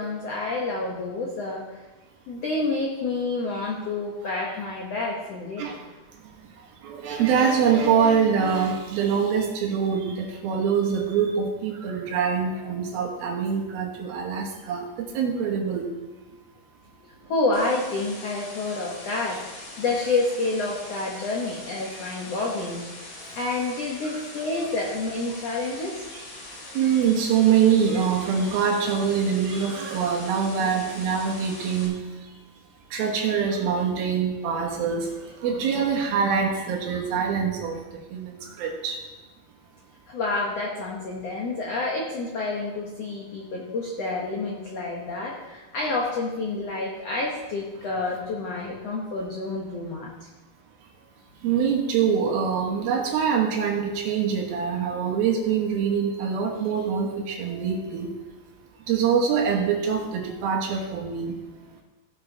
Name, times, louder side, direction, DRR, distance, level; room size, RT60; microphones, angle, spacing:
voice 1, 0.0-1.8 2.3-5.8 17.0-19.4 19.8-22.9 23.3-26.0 40.1-50.3, left 3 dB, 80° left, -2 dB, 1.4 m, -29 dB
voice 2, 6.8-14.9 15.1-15.9 21.9-22.0 24.1-24.2 25.5-25.6 26.1-26.2 26.7-32.0 32.9-35.1 35.4-37.8 38.1-39.0 51.4-58.1 58.9-61.4, right 7 dB, 70° right, 1 dB, 2.9 m, -24 dB
sound 1, 17.5-31.9, left 2 dB, 55° left, 3.2 m, -42 dB
15.5 x 6.0 x 4.0 m, 1.1 s
omnidirectional pair, 4.7 m